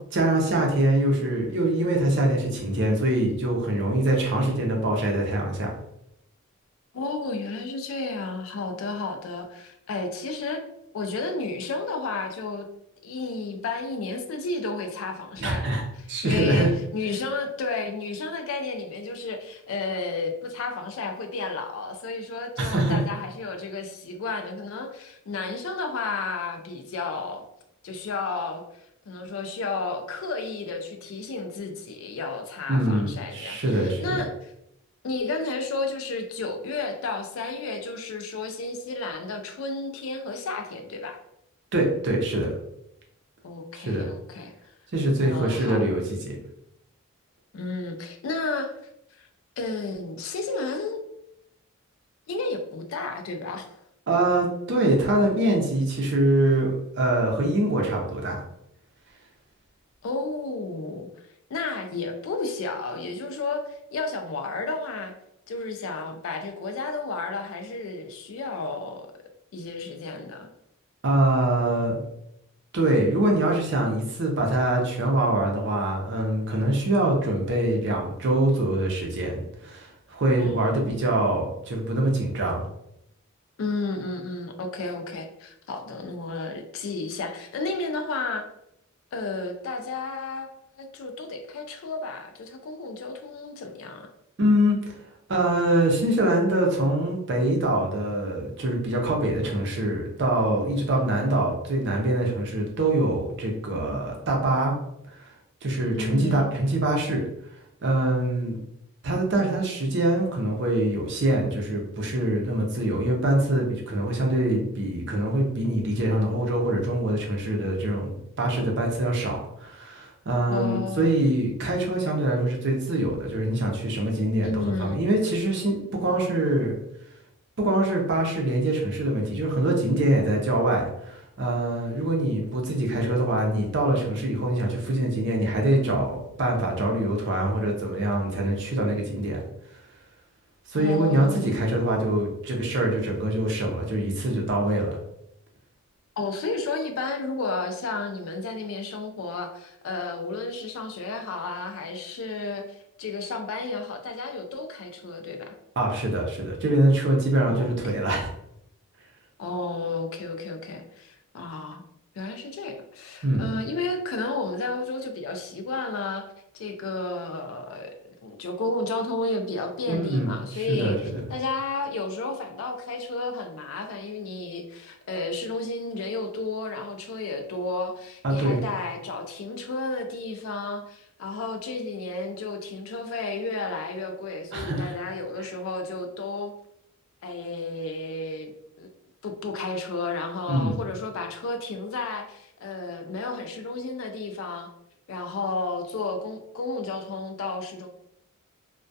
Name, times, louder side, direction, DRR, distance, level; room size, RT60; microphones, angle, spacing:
voice 1, 0.1-5.7 15.4-15.8 16.1-16.7 22.6-23.0 32.7-34.2 41.7-42.5 43.7-44.1 44.9-46.4 54.1-58.4 71.0-72.1 72.7-82.6 94.4-94.8 95.3-104.7 105.2-105.3 105.6-107.2 107.8-108.6 109.0-124.5 124.8-126.8 127.6-139.4 140.7-144.9 155.8-158.3 163.2-163.4 169.9-171.0 178.2-178.6 184.5-184.9 190.5-190.8, right 1 dB, 55° right, 1 dB, 0.5 m, -24 dB
voice 2, 6.9-10.6 10.9-12.7 13.0-27.4 27.8-34.5 35.0-41.2 43.4-44.5 45.2-45.9 47.5-48.7 49.2-49.3 49.6-51.0 52.3-53.7 60.0-61.1 61.5-65.1 65.5-69.1 69.5-70.5 80.4-81.0 83.6-88.4 89.1-94.1 105.9-106.5 120.5-121.1 124.4-125.0 140.7-141.6 146.2-155.5 157.5-157.7 159.4-161.8 162.2-166.3 166.5-186.5 187.2-188.5 188.8-188.9 189.2-194.7 195.1-197.9, left 3 dB, 65° left, 6 dB, 0.3 m, -32 dB
2.2 x 2.1 x 2.6 m, 0.79 s
head